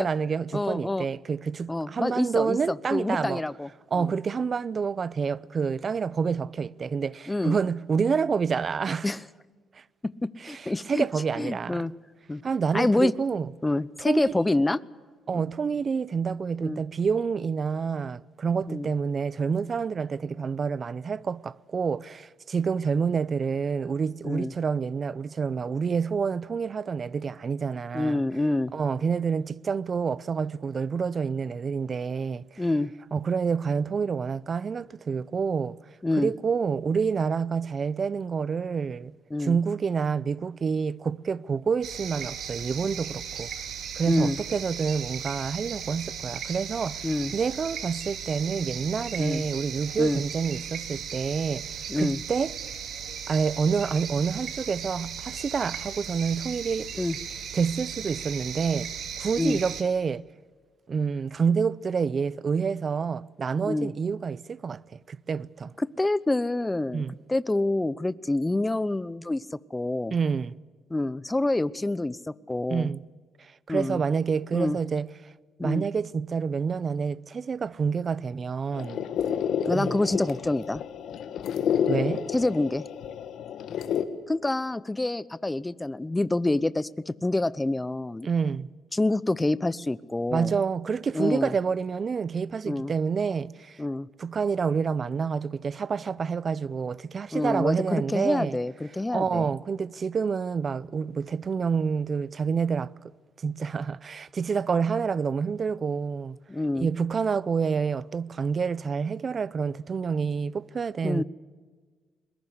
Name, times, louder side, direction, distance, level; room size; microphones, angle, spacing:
voice 1, 0.0-3.4 3.9-9.1 9.8-9.9 10.4-11.8 12.4-13.5 14.0-14.4 15.3-28.2 28.7-32.6 33.1-35.8 36.1-39.1 39.4-43.5 43.9-52.5 53.3-56.9 57.5-60.3 60.9-64.8 65.1-65.7 66.9-67.1 70.1-70.5 72.7-73.0 73.4-75.1 75.6-79.0 79.7-80.0 81.9-82.2 88.2-88.7 90.3-93.8 94.2-98.6 99.1-102.9 103.4-106.4 106.7-111.2, right 6 dB, 45° right, 0.6 m, -28 dB
voice 2, 0.5-1.1 1.7-3.7 3.9-4.1 7.3-7.6 9.0-9.2 10.0-11.1 11.4-11.9 12.3-12.4 12.7-13.1 13.6-14.8 15.3-15.5 16.6-16.8 18.7-18.9 24.2-24.5 27.9-28.7 32.6-32.9 36.0-36.3 39.3-39.6 44.1-44.4 47.0-47.3 49.2-49.4 50.0-50.2 51.9-52.2 57.0-57.2 59.4-59.6 63.6-63.9 65.8-67.0 67.3-69.4 69.7-70.1 70.9-72.9 73.7-74.0 74.5-74.8 75.6-75.8 79.6-80.8 82.3-82.8 84.3-88.3 88.9-90.5 91.1-91.5 92.7-92.9 93.8-94.1 97.3-99.5 106.5-106.9 111.0-111.2, left 2 dB, 15° left, 0.7 m, -27 dB
sound 1, 41.8-59.8, right 7 dB, 65° right, 3.0 m, -37 dB
sound 2, 78.7-84.0, left 8 dB, 70° left, 1.6 m, -29 dB
22.0 x 20.5 x 8.0 m
cardioid pair, 90°, 0 cm